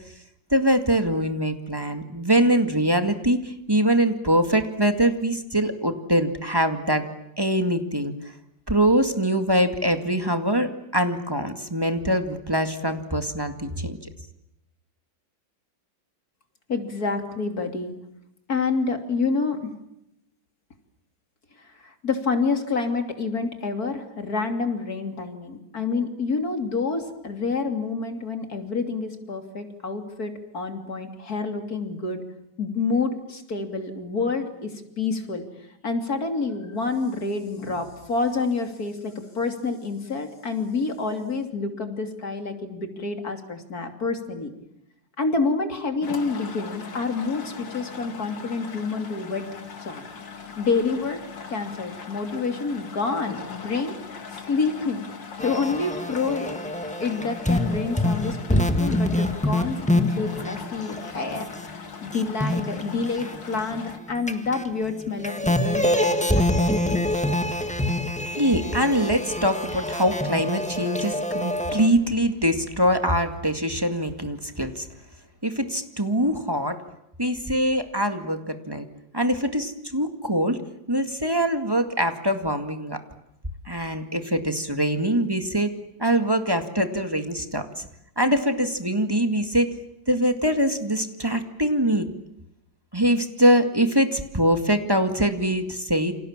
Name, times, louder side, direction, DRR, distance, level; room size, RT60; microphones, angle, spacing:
voice 1, 0.5-7.0 7.4-8.3 8.7-14.0 68.3-74.9 75.4-76.8 77.2-78.9 79.1-80.6 80.9-83.0 83.7-85.7 86.0-87.9 88.2-89.7 90.1-92.1 92.9-96.1, equal, 10° right, 7 dB, 2.0 m, -23 dB
voice 2, 16.7-17.9 18.5-19.7 21.8-32.2 32.6-34.7 35.0-35.4 35.8-44.5 45.2-49.4 49.8-50.0 50.6-51.2 51.5-54.0 54.3-55.0 55.4-56.6 57.0-61.5 62.0-67.2, left 4 dB, 50° left, 6 dB, 3.4 m, -28 dB
sound 1, 46.0-64.0, left 6 dB, 70° left, 3.0 m, -40 dB
sound 2, 55.4-61.7 62.1-64.0 64.3-71.9, left 1 dB, 5° left, 1.5 m, -26 dB
29.5 x 26.5 x 7.5 m, 0.83 s
omnidirectional pair, 2.1 m